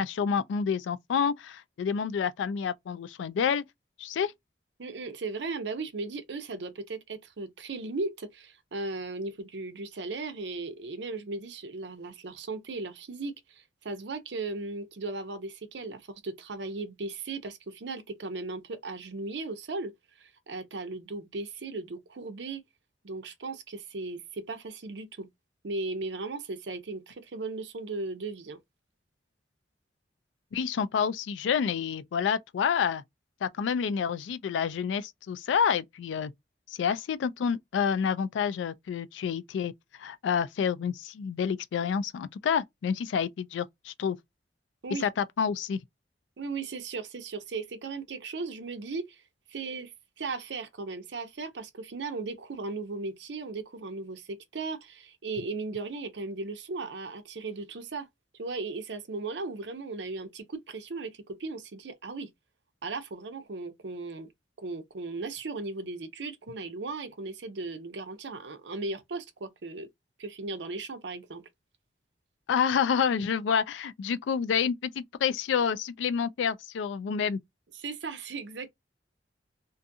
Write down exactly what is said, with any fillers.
sûrement ont des enfants, des membres de la famille à prendre soin d'elles, tu sais? Mmh mh, c'est vrai, hein, bah, oui, je me dis, eux, ça doit peut-être être très limite, heu, au niveau du du salaire et et même je me dis ce la la leur santé et leur physique, ça se voit que, mmh, qu'ils doivent avoir des séquelles à force de travailler baissé parce qu'au final, tu es quand même un peu agenouillé au sol, heu, tu as le dos baissé, le dos courbé, donc je pense que c'est c'est pas facile du tout. Mais mais vraiment, c'est ça a été une très, très bonne leçon de de vie, hein. Oui, ils sont pas aussi jeunes et voilà, toi, tu as quand même l'énergie de la jeunesse, tout ça, et puis euh, c'est assez dans ton euh, avantage euh, que tu aies été euh, faire une si belle expérience, en tout cas, même si ça a été dur, je trouve. Et ça Oui. t'apprend aussi. Oui, oui, c'est sûr, c'est sûr. C'est c'est quand même quelque chose, je me dis, c'est c'est à faire quand même. C'est à faire parce qu'au final, on découvre un nouveau métier, on découvre un nouveau secteur, et, et mine de rien, il y a quand même des leçons à, à- à tirer de tout ça. Tu vois, et, et c'est à ce moment-là où vraiment on a eu un petit coup de pression avec les copines, on s'est dit, ah oui, ah là, faut vraiment qu'on qu'on, qu'on, qu'on assure au niveau des études, qu'on aille loin et qu'on essaie de nous garantir un, un meilleur poste, quoi, que, que finir dans les champs, par exemple. Ah, je vois. Du coup, vous avez une petite pression supplémentaire sur vous-même. C'est ça, c'est exact.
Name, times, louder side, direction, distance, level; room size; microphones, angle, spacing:
voice 1, 0.0-3.6 4.0-4.3 30.5-33.0 33.4-36.3 36.7-39.7 40.0-44.2 45.0-45.8 72.5-77.4, left 7 dB, 85° left, 0.3 m, -28 dB
voice 2, 4.8-22.6 23.0-25.3 25.6-28.6 44.8-45.1 46.4-49.2 49.5-49.9 50.2-58.1 58.3-62.3 62.8-64.3 64.6-69.9 70.2-71.4 77.8-78.7, right 3 dB, 70° right, 0.6 m, -37 dB
2.5 x 2.3 x 2.6 m
head